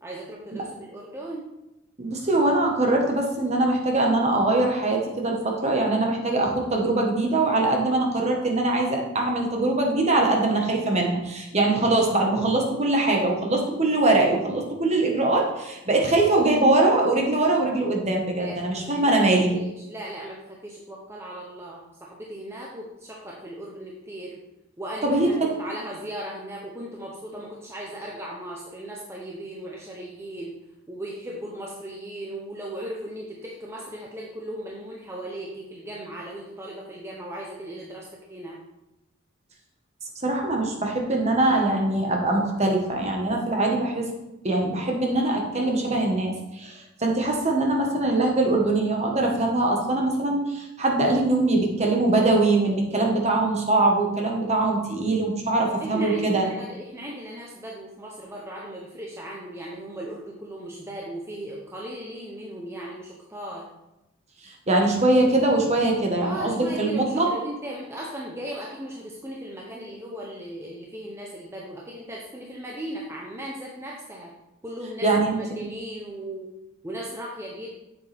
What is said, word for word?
عايزة تروحي تدرسي في الأردن؟ بُصّي، هو أنا قررت بس إن أنا محتاجة إن أنا أغيّر حياتي كده لفترة، يعني أنا محتاجة آخُد تجربة جديدة، وعلى قد ما أنا قررت إن أنا عايزة أعمل تجربة جديدة، على قد ما أنا خايفة منها، يعني خلاص بعد ما خلّصت كل حاجة وخلّصت كل ورقي وخلّصت كل الإجراءات، بقيت خايفة وجايبة ورا ورجل ورا ورجل قدّام بجد، أنا مش فاهمة أنا ما مالي. تخافيش، لا، لأ، ما تخافيش، توكّلي على الله، صاحبتي هناك وبتشكّر في الأردن كتير، وأنا طَب هي كمان رُحت كانت عليها زيارة هناك وكنت مبسوطة، ما كنتش عايزة أرجع مصر، الناس طيبين وعشريين وبيحبّوا المصريين، ولو عرفوا إن أنتِ بتحكي مصري هتلاقي كلّهم ملمومين حواليكِ في الجامعة، لو أنتِ طالبة في الجامعة وعايزة تنقلي دراستِك هنا. بس بصراحة أنا مش باحب إن أنا يعني أبقى مختلفة، يعني أنا في العادي باحس يعني باحب إن أنا أتكلم شبه الناس، فأنتِ حاسة إن أنا مثلًا اللهجة الأردنية هاقدر أفهمها؟ أصل أنا مثلًا حد قال لي إنهم بيتكلموا بدوي وإن الكلام بتاعهم صعب والكلام بتاعهم تقيل ومش هاعرف إحنا أفهمه عندنا وكده. بد إحنا عندنا ناس بدو في مصر برّه عادي ما بيفرقش عنهم، يعني هم الأردن كلّهم مش بدو، وفيه قليلين منهم يعني مش كتار. يعني شوية كده وشوية كده، يعني آه، قصدِك شوية في كده وشوية كده، المطلق وأنتِ أنتِ أصلًا جاية أكيد مش هتسكني في المكان اللي هو ال اللي فيه الناس البدو، أكيد أنتِ هتسكني في المدينة، في عمان ذات نفسها، كلّهم ناس يعني أنتِ متمدنين و وناس راقية جدًا.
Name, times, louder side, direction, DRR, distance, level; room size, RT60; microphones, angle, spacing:
voice 1, 0.0-1.5 18.4-19.1 19.5-24.4 24.8-30.5 30.9-38.6 55.8-63.7 66.2-74.3 74.6-76.5 76.8-77.8, right 1 dB, 15° right, -3 dB, 0.8 m, -37 dB
voice 2, 2.0-19.5 25.0-25.5 40.2-44.1 44.4-56.4 64.4-67.3 75.0-75.4, right 2 dB, 30° right, 0 dB, 1.4 m, -22 dB
8.2 x 6.9 x 3.5 m, 0.94 s
head